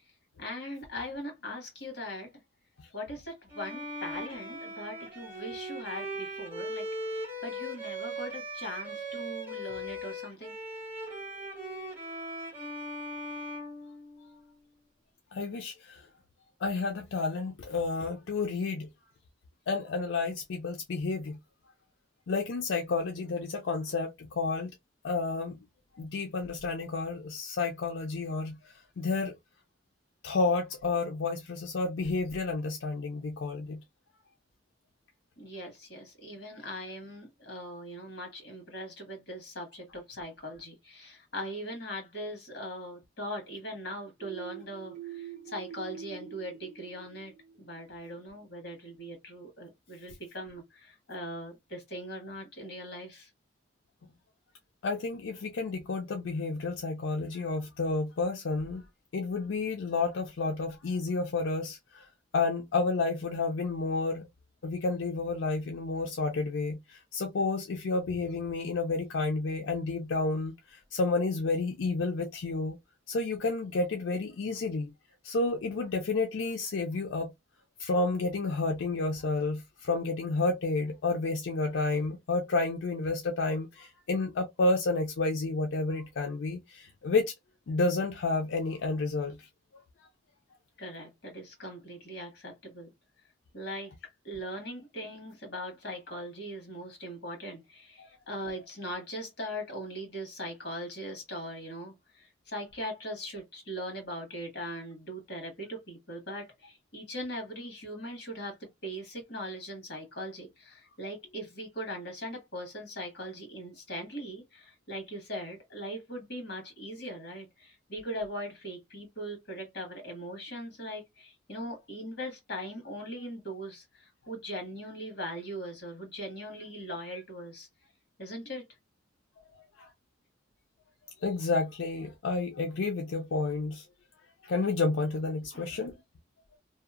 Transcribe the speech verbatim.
And I wanna ask you that what is that one talent that you wish you had before, like, but you never got a chance to learn it or something? I wish I had the talent uh, to read and analyze people's behavior. Like in psychology, there is a concept called um, deep understanding or psychology or their thoughts or voice process or behavioral understanding, we called it. Yes, yes. Even I am, uh, you know, much impressed with this subject of psychology. I even had this uh, thought, even now, to learn the psychology and do a degree on it. But I don't know whether it will be a true, uh, it will become uh, this thing or not in real life. I think if we can decode the behavioral psychology of the person, it would be lot of lot of easier for us, and our life would have been more. We can live our life in a more sorted way. Suppose if you are behaving me in a very kind way, and deep down someone is very evil with you, so you can get it very easily. So it would definitely save you up from getting hurting yourself, from getting hurted or wasting your time or trying to invest a time in a person xyz, whatever it can be, which doesn't have any end result. Correct. That is completely acceptable. Like learning things about psychology is most important. Uh, it's not just that only this psychologist or you know psychiatrist should learn about it and do therapy to people, but each and every human should have the basic knowledge in psychology. Like if we could understand a person's psychology instantly, like you said, life would be much easier, right? We could avoid fake people, protect our emotions, like you know invest time only in those who genuinely value us or who genuinely loyal to us, isn't it? Exactly, I agree with your points. Can we jump on to the next question?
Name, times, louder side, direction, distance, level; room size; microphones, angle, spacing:
voice 1, 0.4-2.3 2.9-10.5 35.4-47.3 47.6-53.3 90.8-92.9 93.5-127.7 128.2-128.6 135.5-135.8, equal, 60° left, 1.4 m, -40 dB
Bowed string instrument, 3.5-14.5, right 1 dB, 10° right, 1.0 m, -39 dB
voice 2, 15.3-16.1 16.6-18.9 19.7-21.4 22.3-24.7 25.0-25.6 26.0-29.4 30.2-33.8 54.8-58.8 59.1-62.1 62.3-64.3 64.6-72.8 73.1-74.9 75.2-77.3 77.8-87.3 87.7-89.5 98.0-98.1 129.4-129.9 131.2-133.8 134.4-136.0, left 3 dB, 85° left, 0.5 m, -30 dB
sound 1, 44.2-47.9, right 9 dB, 40° right, 0.9 m, -45 dB
2.8 x 2.0 x 2.3 m
head